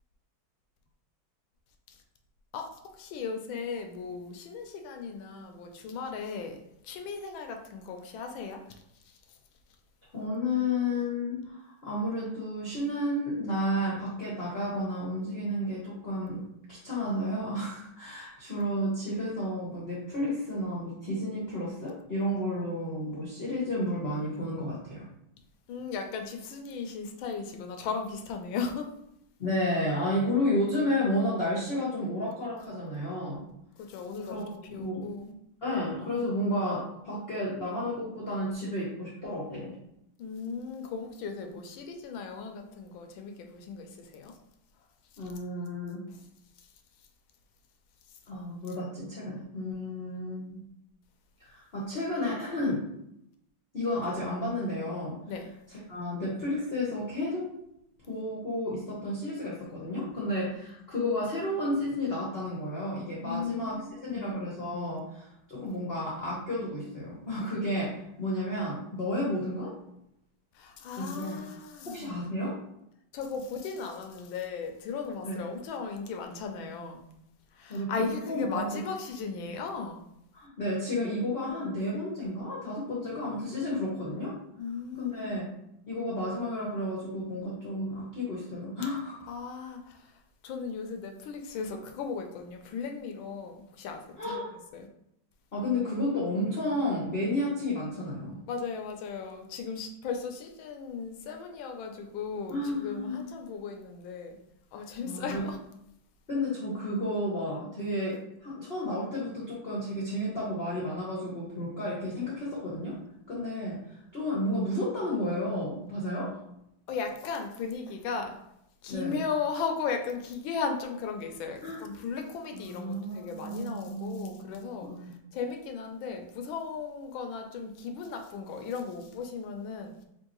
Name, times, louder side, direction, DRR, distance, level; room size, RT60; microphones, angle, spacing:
voice 1, 2.5-6.6 6.8-8.6 9.0-9.4 25.7-28.9 33.8-34.4 34.7-35.4 40.2-44.4 45.2-45.3 46.1-46.3 46.6-46.7 55.3-55.5 63.2-64.3 70.5-72.2 73.1-77.0 77.5-80.0 84.6-85.3 89.3-94.9 98.5-104.4 104.7-105.6 116.9-118.4 118.8-130.0, left 5 dB, 80° left, 4 dB, 1.3 m, -36 dB
voice 2, 10.1-16.4 16.7-25.1 29.4-33.4 34.3-34.5 34.8-35.1 35.6-39.7 45.2-46.0 48.3-50.6 51.4-52.9 53.7-55.2 55.9-57.5 58.1-69.7 71.0-71.4 71.9-72.6 75.2-75.4 77.7-78.8 80.3-84.4 85.0-85.5 85.9-89.3 94.2-94.5 95.5-98.4 102.5-103.3 105.0-105.5 106.3-113.0 113.3-116.4 118.9-119.2 121.6-121.8 122.6-125.2, left 1 dB, 45° left, -6 dB, 0.8 m, -32 dB
4.5 x 2.8 x 3.0 m, 0.78 s
omnidirectional pair, 2.2 m